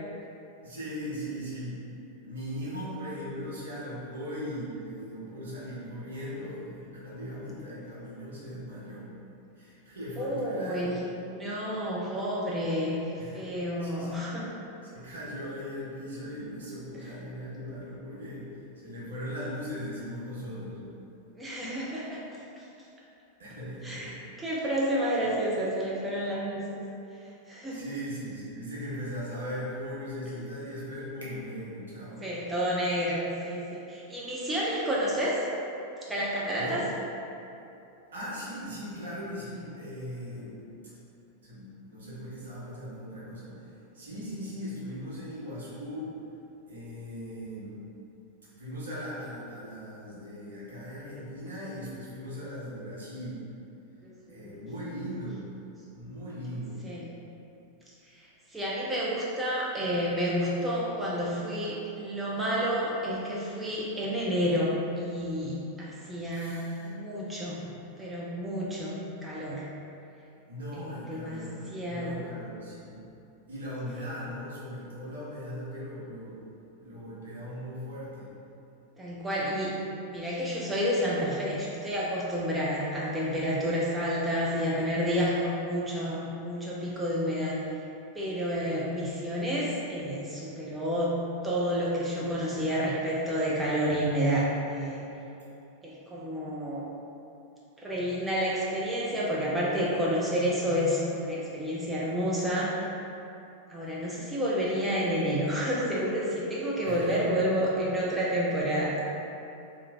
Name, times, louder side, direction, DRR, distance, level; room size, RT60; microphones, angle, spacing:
voice 1, 0.6-1.8 2.2-9.1 9.6-11.0 13.2-13.5 13.8-14.2 14.8-18.5 18.8-20.8 23.4-24.1 27.7-32.4 36.5-36.9 38.1-41.0 41.4-43.7 43.9-46.1 46.7-47.8 48.5-53.4 54.3-55.5 55.9-56.8 66.3-66.9 67.6-67.7 70.5-73.0 73.5-76.4 76.8-78.3 106.8-107.4, equal, 65° right, -8 dB, 1.0 m, -39 dB
voice 2, 10.2-14.5 16.9-17.0 21.4-22.2 22.6-22.7 23.8-26.8 27.5-27.8 30.3-30.4 32.2-35.5 36.1-36.8 54.0-54.6 56.8-57.1 58.1-58.2 58.5-67.6 68.0-69.6 70.8-72.3 79.0-87.6 88.1-91.2 91.4-95.0 95.8-96.9 97.8-102.8 103.7-109.0, equal, 10° right, -6 dB, 0.5 m, -30 dB
3.1 x 2.4 x 3.4 m, 2.8 s
figure-of-eight pair, 90°, 0 cm